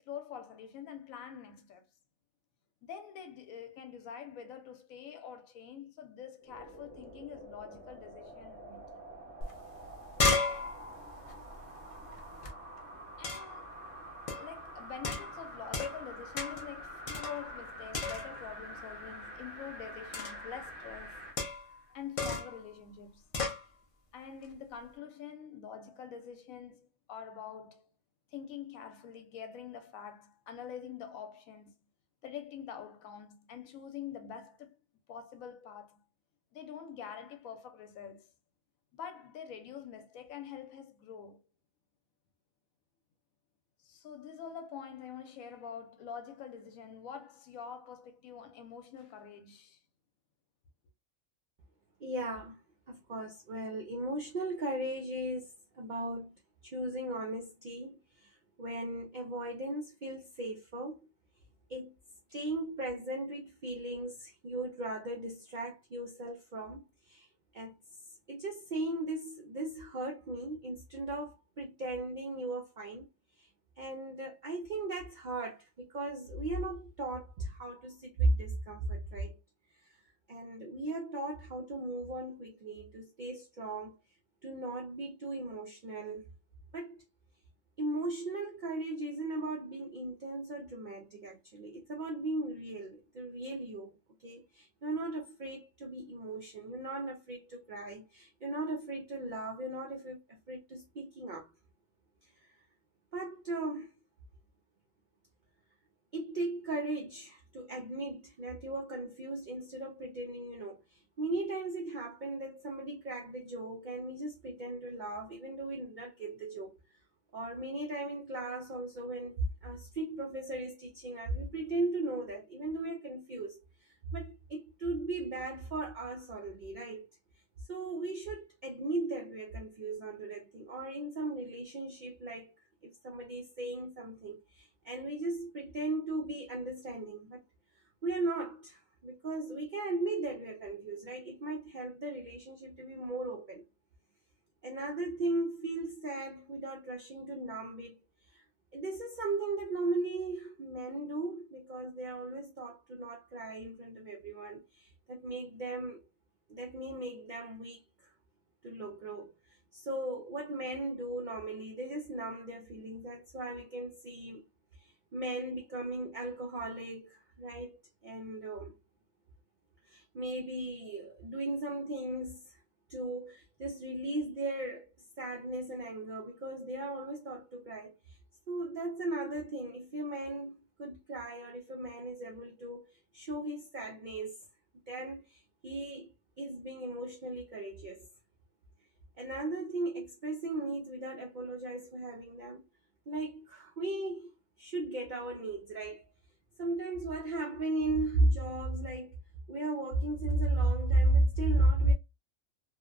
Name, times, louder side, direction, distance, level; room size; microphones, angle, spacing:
voice 1, 0.0-1.9 2.8-9.0 13.2-13.7 14.4-21.2 21.9-23.2 24.1-27.9 28.3-31.7 32.2-34.8 35.1-36.0 36.5-38.3 38.9-41.4 43.8-49.8, left 8 dB, 90° left, 1.0 m, -46 dB
sound 1, 6.4-21.4 21.8-21.9, equal, 60° right, 1.0 m, -47 dB
sound 2, 9.4-9.5 9.8-12.5 13.2-13.6 14.3-14.6 15.0-16.1 16.4-16.7 17.1-17.6 17.9-18.5 20.1-20.5 21.4-21.8 22.2-22.6 23.3-23.6, left 3 dB, 55° left, 0.3 m, -34 dB
voice 2, 52.0-52.6 52.9-55.5 55.7-56.3 56.6-61.0 61.7-61.9 62.3-67.8 68.3-73.1 73.4-73.5 73.8-79.4 79.8-80.0 80.3-83.9 84.4-86.3 86.7-87.0 87.8-93.9 94.2-101.5 102.2-102.5 103.1-103.9 106.1-117.0 117.3-127.1 127.7-132.5 132.8-137.4 138.0-143.7 144.6-148.4 148.7-156.0 156.5-158.1 158.6-164.4 164.8-168.7 169.8-172.6 172.9-178.2 178.5-184.3 184.9-186.1 186.4-188.1 189.2-192.6 193.1-194.3 194.6-196.0 196.6-199.2 199.5-201.9, right 2 dB, 75° right, 0.4 m, -36 dB
2.7 x 2.1 x 2.3 m
omnidirectional pair, 1.4 m